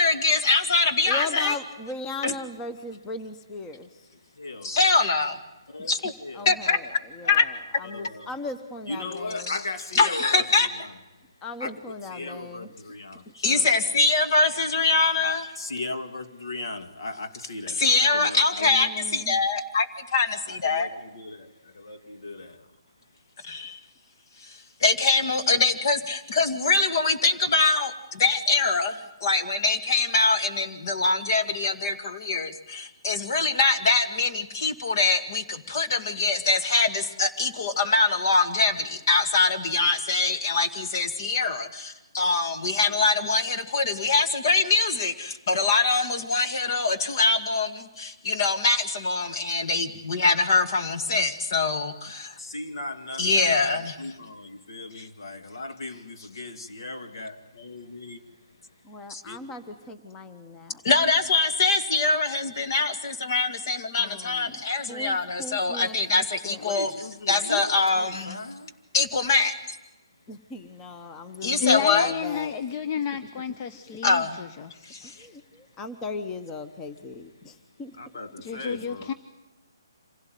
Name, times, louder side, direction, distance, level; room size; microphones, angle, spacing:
voice 1, 0.0-1.5 2.2-2.3 4.6-5.4 5.9-6.1 6.5-6.8 7.2-7.5 9.5-9.6 9.9-10.7 13.4-15.5 17.8-20.9 23.4-23.8 24.4-52.3 53.2-54.0 55.0-55.1 59.1-59.2 60.8-66.9 67.3-68.4 68.9-69.5 71.4-72.1 74.0-74.4 74.9-75.2, left 3 dB, 50° left, 2.2 m, -23 dB
voice 2, 1.0-4.1 5.8-5.9 6.3-9.6 11.4-12.9 18.7-19.4 58.8-60.8 64.0-66.6 70.3-72.5 73.9-74.0 75.0-78.0, left 3 dB, 15° left, 1.2 m, -38 dB
voice 3, 4.4-4.8 5.7-5.9 6.2-6.5 7.8-8.3 8.9-10.7 11.6-11.7 12.1-13.7 15.2-18.8 20.5-22.7 52.4-58.2 59.2-59.4 66.6-68.7 78.0-79.1, left 2 dB, 70° left, 2.2 m, -37 dB
voice 4, 71.6-74.7 78.4-79.1, left 7 dB, 35° left, 0.9 m, -30 dB
26.5 x 17.0 x 9.3 m
figure-of-eight pair, 145°, 2 cm